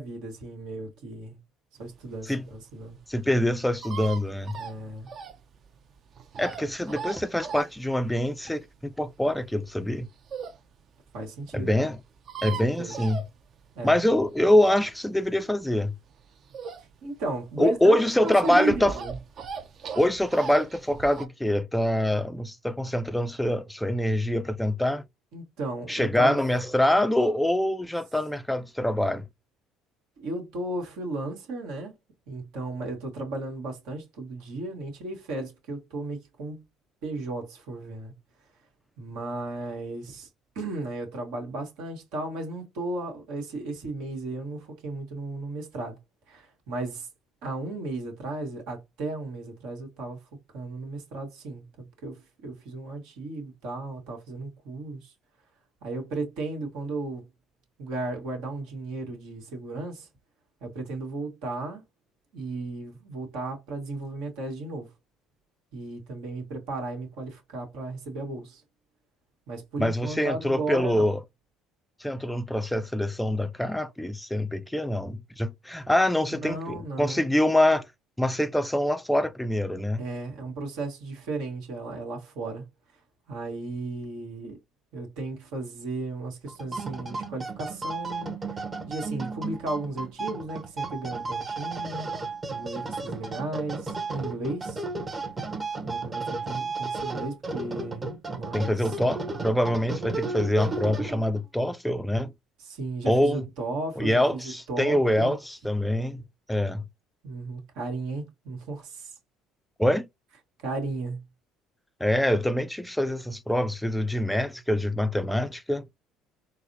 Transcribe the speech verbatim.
vida, assim, meio que só estudando. Se, só estudando. se perder só estudando, né? É, é porque você, depois que você faz parte de um ambiente, você incorpora aquilo, sabia? Faz sentido. É bem, é bem assim. É. Mas eu, eu acho que você deveria fazer. Então, hoje o seu trabalho está hoje seu trabalho tá focado o quê? Tá, você está concentrando sua, sua energia para tentar então, chegar então, no mestrado ou já está no mercado de trabalho? Eu tô freelancer, né? Então, mas eu tô trabalhando bastante todo dia, nem tirei férias, porque eu tô meio que com P J, se for ver, né? Mas, né, eu trabalho bastante e tal, mas não tô, esse, esse mês aí eu não foquei muito no, no mestrado. Mas há um mês atrás, até um mês atrás, eu tava focando no mestrado, sim. Tanto que eu, eu fiz um artigo e tal, eu tava fazendo um curso. Aí eu pretendo, quando eu guardar um dinheiro de segurança, eu pretendo voltar e voltar para desenvolver minha tese de novo. E também me preparar e me qualificar para receber a bolsa. Mas, por Mas você entrou agora, pelo... Você entrou no processo de seleção da CAPES, C N Pq, não? Já... Ah, não, você não, tem que não. conseguir uma, uma aceitação lá fora primeiro, né? É, é um processo diferente, é lá, é lá fora. Aí eu tenho que fazer umas questões assim, de qualificação, de assim, publicar alguns artigos, né, que sempre ganham pontinho, algumas revistas legais, em inglês. Tem que fazer o TOEFL, provavelmente você vai ter que fazer uma prova chamada TOEFL, né? Sim, já Ou fiz o TOEFL. O I E L T S, tem o I E L T S também, é. Uhum, carinha, hein? Nossa. Oi? Carinha. É, eu também tive que fazer essas provas, fiz o de métrica, de matemática,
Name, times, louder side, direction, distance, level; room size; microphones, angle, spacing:
voice 1, 0.0-1.4 1.8-3.0 4.6-5.1 11.1-11.8 12.4-13.0 13.7-14.0 17.0-18.0 18.2-19.2 25.3-26.4 30.2-31.9 32.3-36.6 37.0-38.1 39.0-40.3 40.5-46.0 46.3-47.1 47.4-50.2 50.5-55.1 55.8-57.2 57.8-60.1 60.6-61.8 62.3-64.9 65.7-68.6 69.5-71.1 76.3-77.2 80.0-82.6 83.3-84.6 84.9-92.1 92.5-94.8 95.8-99.2 102.6-104.4 104.7-105.4 107.2-109.2 110.6-111.2, right 2 dB, 75° right, 1.3 m, -35 dB
sound 1, 2.0-10.6 11.1-11.2 11.4-11.5 11.6-11.7 11.9-13.8 14.2-17.2 17.5-21.3, right 6 dB, 50° right, 0.6 m, -39 dB
voice 2, 3.1-4.6 6.4-10.1 11.5-12.0 12.4-13.2 13.8-15.9 17.6-18.9 20.0-25.0 25.9-29.2 69.8-71.2 72.0-77.9 78.2-80.0 98.5-102.3 103.1-103.4 104.0-106.2 106.5-106.8 109.8-110.1 112.0-115.8, left 1 dB, 5° left, 0.3 m, -25 dB
sound 2, 86.5-101.5, right 3 dB, 25° right, 0.9 m, -34 dB
3.9 x 2.1 x 2.6 m
hypercardioid pair, 70°, 0 cm